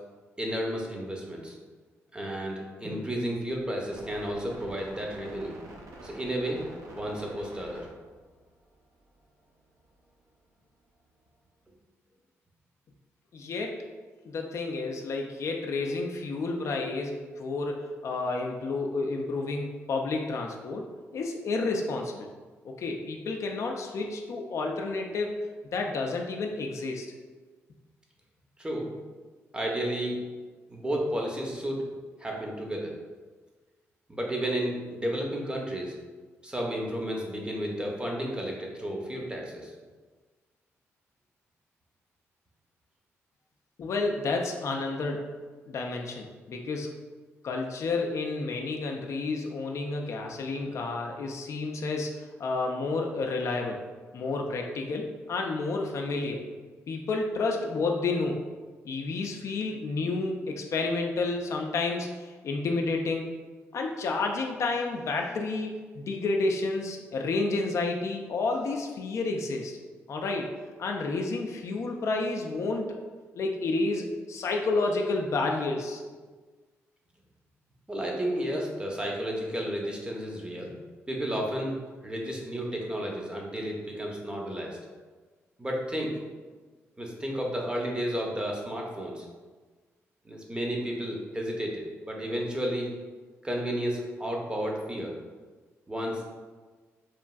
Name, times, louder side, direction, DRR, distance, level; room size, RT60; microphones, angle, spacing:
voice 1, 0.4-1.6 2.1-5.6 6.0-6.6 6.9-7.9 28.6-28.9 29.5-30.2 30.7-31.9 32.2-32.9 34.1-36.0 36.4-39.7 77.9-80.8 81.1-81.8 82.0-84.8 85.6-86.2 87.0-89.3 90.2-92.9 93.4-95.1 95.9-96.3, equal, 15° right, -1 dB, 0.6 m, -32 dB
sound 1, 3.4-10.0 10.3-10.4, right 2 dB, 65° right, 0.5 m, -48 dB
voice 2, 13.3-13.8 14.2-20.8 21.1-22.3 22.6-25.4 25.7-27.1 43.8-45.3 45.7-47.0 47.4-52.1 52.4-53.8 54.1-56.4 56.9-58.4 58.9-63.3 63.7-69.8 70.1-70.5 70.8-73.0 73.3-76.0, left 3 dB, 60° left, 2 dB, 0.3 m, -30 dB
3.0 x 2.5 x 2.3 m, 1.4 s
supercardioid pair, 55°, 6 cm